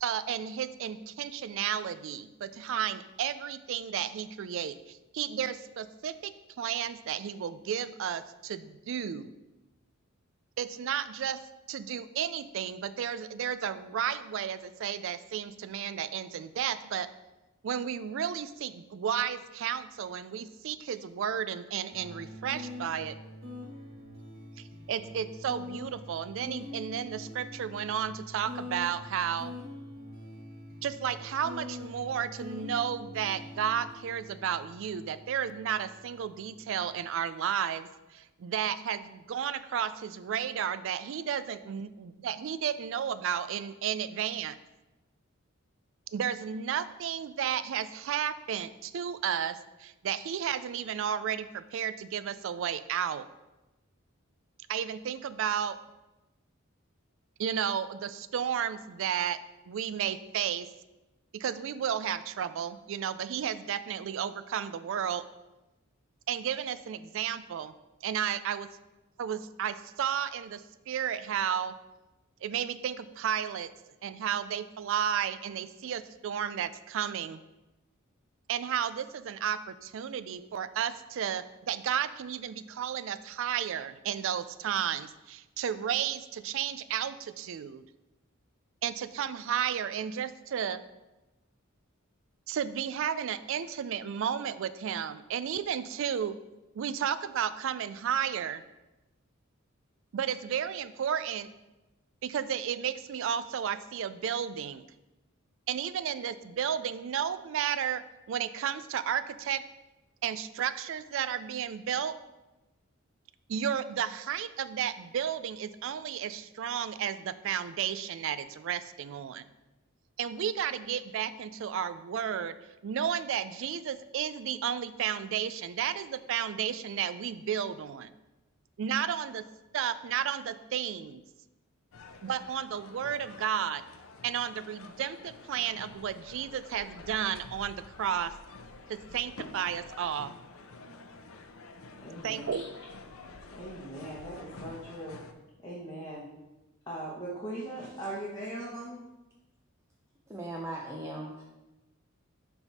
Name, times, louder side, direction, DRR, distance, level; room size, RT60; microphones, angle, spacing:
voice 1, 0.0-6.3 6.6-9.3 10.6-11.4 11.7-17.1 17.6-23.2 24.6-29.6 30.8-44.6 46.1-53.3 54.7-55.8 57.4-59.4 59.6-60.7 61.3-65.2 66.3-67.7 68.0-68.7 69.2-71.7 72.4-73.7 74.0-77.4 78.5-87.8 88.8-90.8 92.5-96.4 96.7-98.6 100.1-101.5 102.2-104.8 105.7-109.6 110.2-112.1 113.5-119.5 120.2-122.6 122.8-128.1 128.8-129.4 129.7-131.2 132.2-133.8 134.2-138.3 139.1-140.3 142.2-142.6, right 8 dB, 65° right, 14 dB, 0.4 m, -33 dB
sound 1, 21.9-37.0, left 1 dB, 45° right, 1.8 m, -45 dB
sound 2, 131.9-145.3, left 3 dB, 85° left, 0.6 m, -49 dB
voice 2, 142.0-142.6 143.2-145.2 145.6-146.3 146.9-149.0, right 1 dB, 20° left, -7 dB, 1.2 m, -40 dB
voice 3, 150.3-151.4, right 1 dB, 15° right, -2 dB, 0.6 m, -38 dB
10.5 x 3.5 x 4.1 m, 1.0 s
head